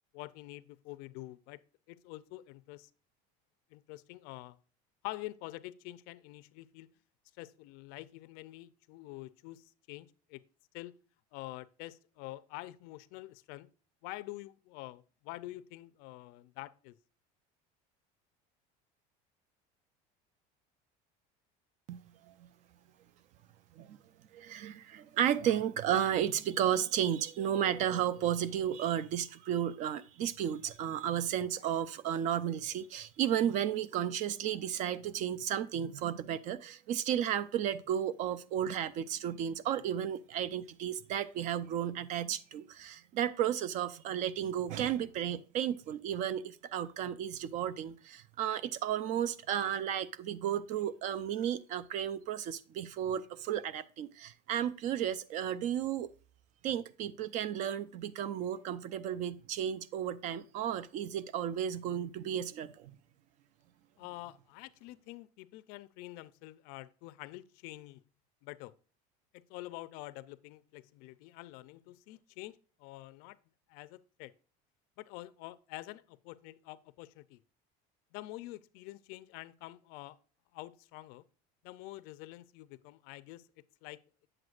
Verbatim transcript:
what we need before we do. But it's also interest, interesting uh, how even positive change can initially feel stressful. Like even when we choo- uh, choose change, it still uh, tests uh, our emotional strength. Why do you uh, why do you think uh, that is? I think uh, it's because change, no matter how positive uh, distribute, uh, disputes uh, our sense of uh, normalcy, even when we consciously decide to change something for the better, we still have to let go of old habits, routines, or even identities that we have grown attached to. That process of uh, letting go can be pa- painful, even if the outcome is rewarding. Uh, it's almost uh, like we go through a mini uh, craving process before full adapting. I'm curious, uh, do you think people can learn to become more comfortable with change over time, or is it always going to be a struggle? Uh, I actually think people can train themselves uh, to handle change better. It's all about uh, developing flexibility and learning to see change uh, not as a threat, but al- al- as an opportunity. Uh, opportunity. The more you experience change and come uh, out stronger, the more resilience you become. I guess it's like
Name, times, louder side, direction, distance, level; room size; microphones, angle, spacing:
voice 1, 0.1-1.6 1.9-2.9 3.7-4.6 5.0-6.9 7.4-10.4 10.7-10.9 11.3-13.7 14.0-17.0 25.5-25.6 64.0-68.0 68.4-68.7 69.3-73.4 73.7-74.3 75.0-77.4 78.1-80.2 80.5-81.2 81.6-83.4 83.8-84.3, left 18 dB, 60° left, 0.5 m, -47 dB
voice 2, 24.3-56.1 56.6-62.9, right 10 dB, 45° right, 0.5 m, -33 dB
7.9 x 7.6 x 2.4 m
cardioid pair, 160°, 17 cm